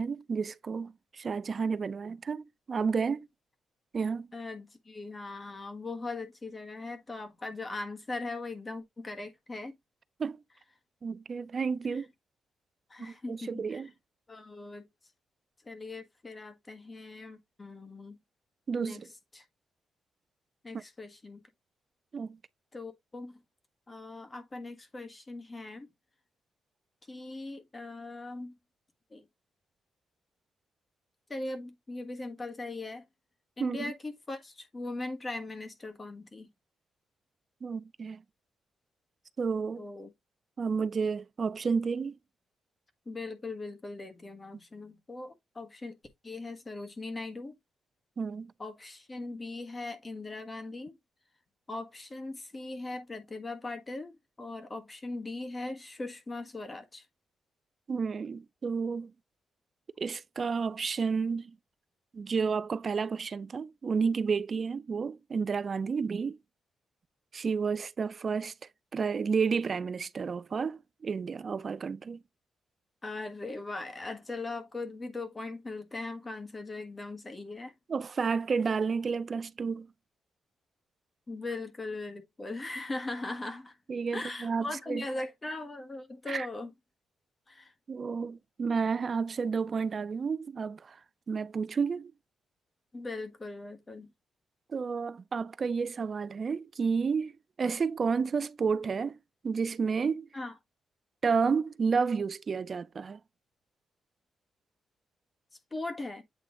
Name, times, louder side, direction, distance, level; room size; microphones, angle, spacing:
voice 1, 0.0-3.3 3.9-4.3 10.2-10.4 11.0-12.1 13.0-13.9 18.7-19.1 20.7-20.8 22.1-22.4 33.6-33.9 37.6-38.2 39.4-39.9 40.6-42.2 48.2-48.5 57.9-59.1 60.0-61.6 62.1-66.4 67.3-68.5 68.9-72.2 77.9-79.9 83.9-85.0 86.3-86.5 87.9-91.0 91.3-92.1 94.7-97.3 97.6-99.2 99.4-100.3 101.2-103.2, right 5 dB, 40° right, 0.5 m, -31 dB
voice 2, 4.3-9.7 11.9-12.0 12.9-13.8 14.3-14.9 15.6-18.2 18.8-19.0 19.3-19.4 20.6-21.4 22.7-23.4 23.9-25.9 27.1-28.5 29.1-29.3 31.3-33.0 33.6-36.5 39.7-40.1 43.0-46.0 46.2-47.5 48.6-51.0 51.7-57.0 73.0-77.7 81.3-83.8 84.1-86.7 87.5-87.7 92.9-94.1 100.3-100.5 105.7-106.2, left 2 dB, 20° left, 1.5 m, -40 dB
8.5 x 3.3 x 3.7 m
cardioid pair, 125°, 0 cm